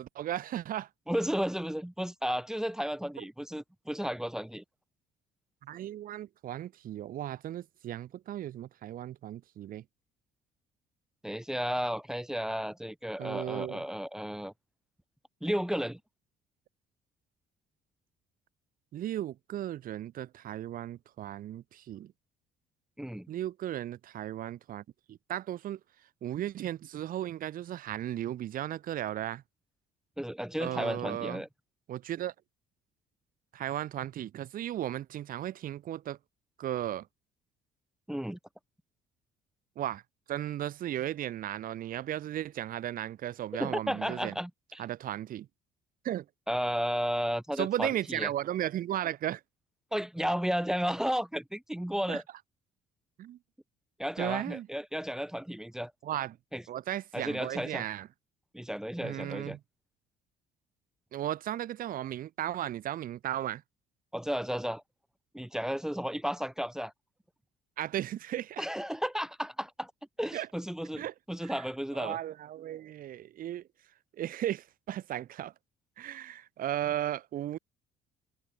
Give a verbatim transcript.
，dog 不是不是不是不是啊，就是台湾团体，不是不是韩国团体。台湾团体哦，哇，真的想不到有什么台湾团体嘞。等一下啊，我看一下啊这个呃呃呃呃呃呃，六个人。六个人的台湾团体，嗯，六个人的台湾团体，大多数五月天之后应该就是韩流比较那个了的啊。不是啊，就是台湾团体啊。呃，我觉得台湾团体，可是又我们经常会听过的歌，嗯，哇，真的是有一点难哦。你要不要直接讲他的男歌手，不要我名字先，他的团体，呃，他的说不定你讲团体啊。了我都没有听过他的歌。哦，要不要这样哦？肯定听过的。要讲吗？对，要要讲的团体名字啊？哇，还是我在还是你想多一要猜一下？下，你想多一下，你想多一下。嗯，我知道那个叫什么明刀啊，你知道明刀吗？我知道，知道，知道。你讲的是什么？一八三 Cup 是吧？啊，对对，不是，不是，不是他们，不是他们。哇啦喂，一一八三考，呃，五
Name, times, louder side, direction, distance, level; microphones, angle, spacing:
voice 1, 0.0-0.9 3.2-3.3 5.6-9.8 13.2-13.8 18.9-22.1 23.3-25.8 26.2-29.4 30.6-31.4 31.9-32.3 33.5-36.2 36.6-37.1 39.8-40.0 40.3-44.3 44.8-45.5 46.0-46.2 47.6-49.4 52.1-52.2 53.2-53.4 54.2-54.7 56.0-56.4 56.7-58.1 59.0-59.6 61.1-63.6 67.8-68.6 70.3-70.5 71.0-71.1 71.4-71.6 71.9-73.6 74.2-75.5 76.0-77.6, right 12 dB, 55° right, 1.0 m, -35 dB
voice 2, 1.1-4.6 11.2-14.5 15.4-16.0 23.0-23.3 30.2-31.5 38.1-38.4 43.6-44.8 46.5-48.3 49.9-52.2 54.0-55.9 56.5-56.6 57.1-57.9 58.5-59.6 64.1-64.8 65.3-66.9 68.6-69.9 70.2-72.2, equal, 5° right, 1.6 m, -33 dB
cardioid pair, 110°, 17 cm